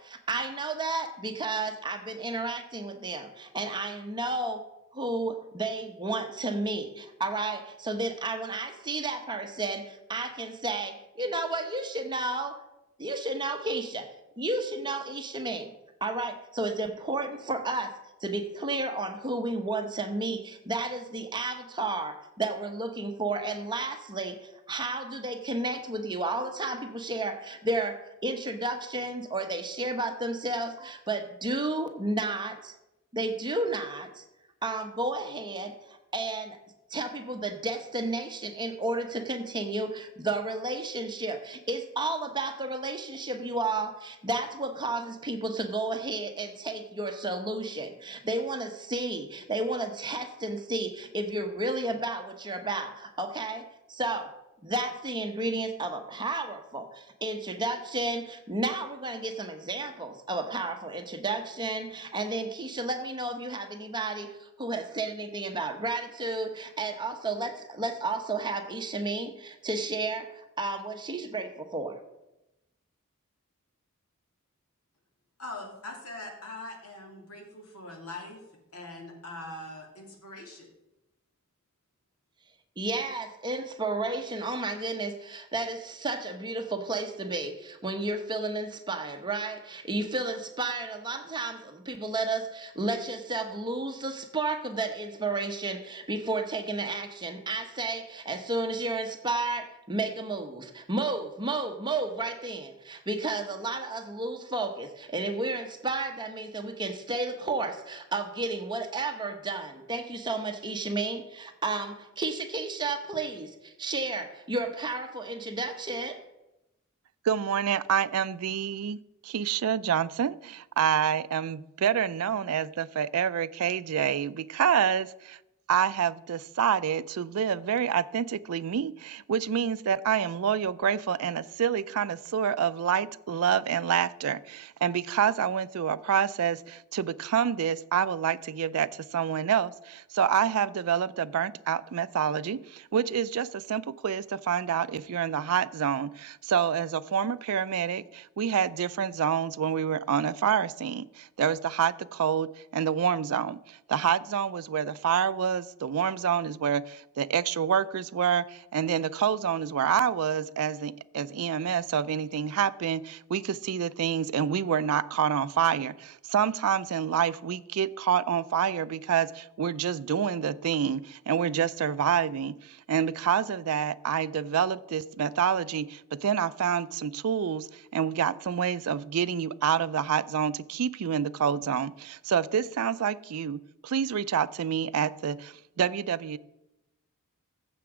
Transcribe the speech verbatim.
I know that because I've been interacting with them and I know who they want to meet. All right. So then I, when I see that person, I can say, you know what, you should know, you should know Keisha. You should know Ishameen. All right. So it's important for us to be clear on who we want to meet. That is the avatar that we're looking for. And lastly, how do they connect with you? All the time people share their introductions or they share about themselves, but do not, they do not um, go ahead and tell people the destination in order to continue the relationship. It's all about the relationship, you all. That's what causes people to go ahead and take your solution. They want to see, they want to test and see if you're really about what you're about, okay? So that's the ingredients of a powerful introduction. Now we're going to get some examples of a powerful introduction. And then Keisha, let me know if you have anybody who has said anything about gratitude. And also let's let's also have Ishameen to share um, what she's grateful for. Oh, I said I am grateful for life and uh, inspiration. Yes, inspiration. Oh my goodness. That is such a beautiful place to be when you're feeling inspired, right? You feel inspired. A lot of times people let us let yourself lose the spark of that inspiration before taking the action. I say, as soon as you're inspired, make a move. Move, move, move right then. Because a lot of us lose focus. And if we're inspired, that means that we can stay the course of getting whatever done. Thank you so much, Ishameen. Um, Keisha, Keisha, please share your powerful introduction. Good morning. I am the Keisha Johnson. I am better known as the Forever K J because I have decided to live very authentically me, which means that I am loyal, grateful, and a silly connoisseur of light, love, and laughter. And because I went through a process to become this, I would like to give that to someone else. So I have developed a burnt out methodology, which is just a simple quiz to find out if you're in the hot zone. So as a former paramedic, we had different zones when we were on a fire scene. There was the hot, the cold, and the warm zone. The hot zone was where the fire was. The warm zone is where the extra workers were, and then the cold zone is where I was as the as E M S. So if anything happened, we could see the things and we were not caught on fire. Sometimes in life we get caught on fire because we're just doing the thing and we're just surviving. And because of that, I developed this methodology, but then I found some tools and we got some ways of getting you out of the hot zone to keep you in the cold zone. So if this sounds like you, please reach out to me at the w w w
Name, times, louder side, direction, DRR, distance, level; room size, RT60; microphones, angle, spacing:
voice 1, 0.0-4.6 4.9-12.6 13.0-15.7 16.0-32.7 33.1-34.2 34.6-36.6 36.9-54.3 54.6-72.0 82.8-116.2, right 2 dB, 20° right, 6 dB, 0.9 m, -32 dB
voice 2, 75.4-78.4 78.7-80.7, left 2 dB, 80° left, 2 dB, 2.7 m, -42 dB
voice 3, 117.2-119.0 119.2-125.4 125.7-177.7 177.9-186.4, right 8 dB, 80° right, 17 dB, 0.4 m, -27 dB
15.0 x 7.0 x 4.9 m, 0.92 s
head